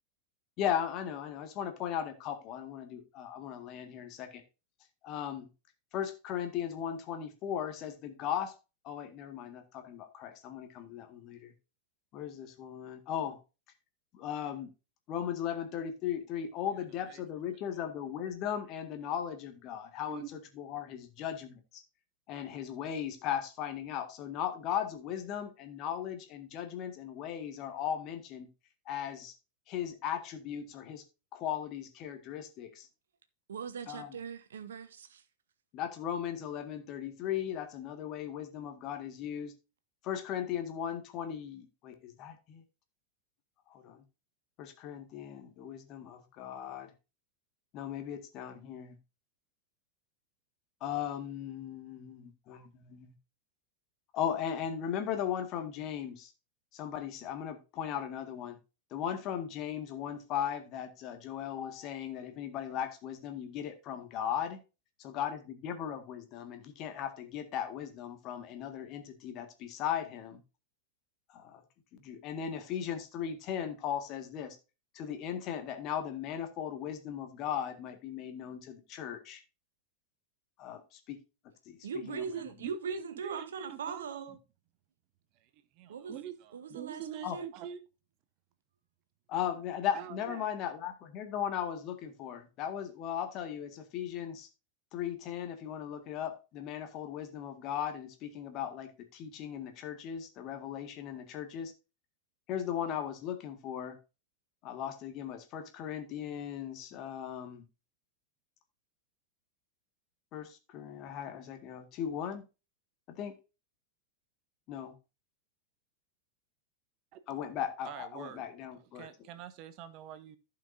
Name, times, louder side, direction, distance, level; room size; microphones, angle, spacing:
voice 1, 0.6-4.4 5.0-5.5 5.9-8.5 8.8-11.5 12.1-13.4 14.1-14.7 15.1-21.8 22.3-28.5 28.9-29.4 29.7-31.0 31.3-32.9 33.9-34.2 35.7-39.5 40.0-42.6 43.7-44.0 44.6-46.9 47.7-49.0 50.8-53.1 54.1-56.3 56.7-58.6 58.9-64.6 65.0-70.4 71.3-71.6 71.9-74.6 74.9-79.4 80.6-81.2 81.7-81.8 82.1-82.3 87.2-87.4 89.3-94.5 94.9-101.7 102.5-104.0 104.6-107.6 110.3-112.4 113.1-113.4 114.7-115.0 117.3-119.1, left 9 dB, 40° left, 1.8 m, -37 dB
voice 2, 17.5-17.9 20.1-20.3 82.3-84.4 85.4-85.5 85.8-87.8 89.9-90.5 117.1-117.5 117.8-118.4 118.9-120.4, right 10 dB, 40° right, 1.0 m, -45 dB
voice 3, 33.5-35.2 81.8-84.3 85.9-86.1 86.5-87.0 87.3-87.5, right 6 dB, 65° right, 1.0 m, -40 dB
15.0 x 5.8 x 2.7 m
figure-of-eight pair, 90°, 0 cm